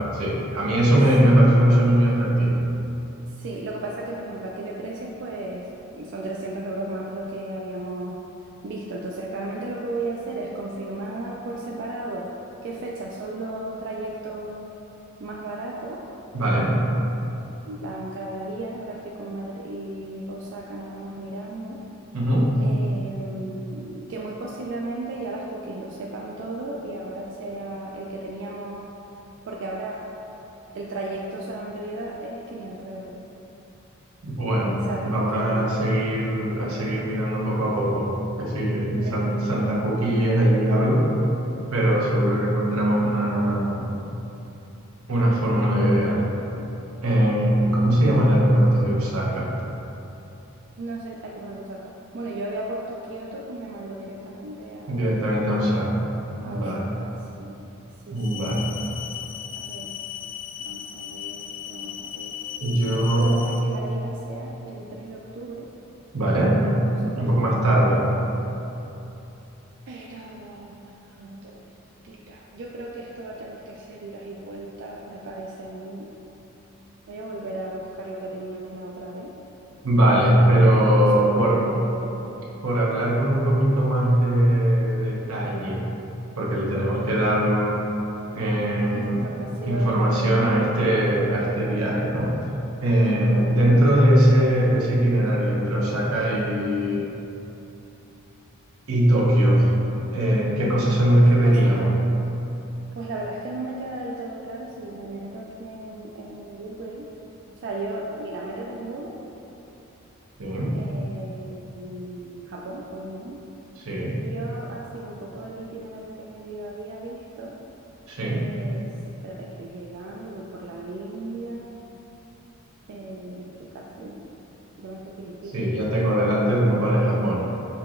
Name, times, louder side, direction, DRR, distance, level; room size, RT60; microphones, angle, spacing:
voice 1, 0.0-2.6 16.3-16.8 22.1-22.6 34.2-41.1 41.7-43.9 45.1-46.4 47.0-49.5 54.9-55.9 56.4-56.9 58.1-58.7 62.6-63.4 66.1-66.6 67.2-68.0 79.8-81.6 82.6-85.9 86.4-87.8 88.3-89.3 89.6-92.3 92.8-97.1 98.9-99.7 100.1-101.9 110.4-110.8 113.8-114.2 118.1-118.4 125.5-127.4, right 1 dB, 80° right, -4 dB, 0.8 m, -21 dB
voice 2, 3.3-8.2 8.6-12.3 12.6-14.7 15.2-16.0 17.7-21.8 22.6-28.9 29.5-30.0 30.7-33.2 34.9-35.9 39.0-39.8 50.8-55.0 56.4-57.6 58.1-58.5 59.5-60.0 60.6-65.7 66.5-68.3 69.9-71.7 72.0-76.1 77.1-79.3 80.4-82.5 88.9-90.9 93.2-93.5 101.2-102.0 102.9-107.1 107.6-109.2 110.7-113.4 114.2-117.6 118.2-121.7 122.9-124.3 124.8-125.6 126.4-127.0, right 2 dB, 55° right, -3 dB, 0.3 m, -35 dB
sound 1, 58.2-63.6, left 10 dB, 60° left, 0.4 m, -36 dB
6.6 x 2.9 x 2.5 m, 2.9 s
head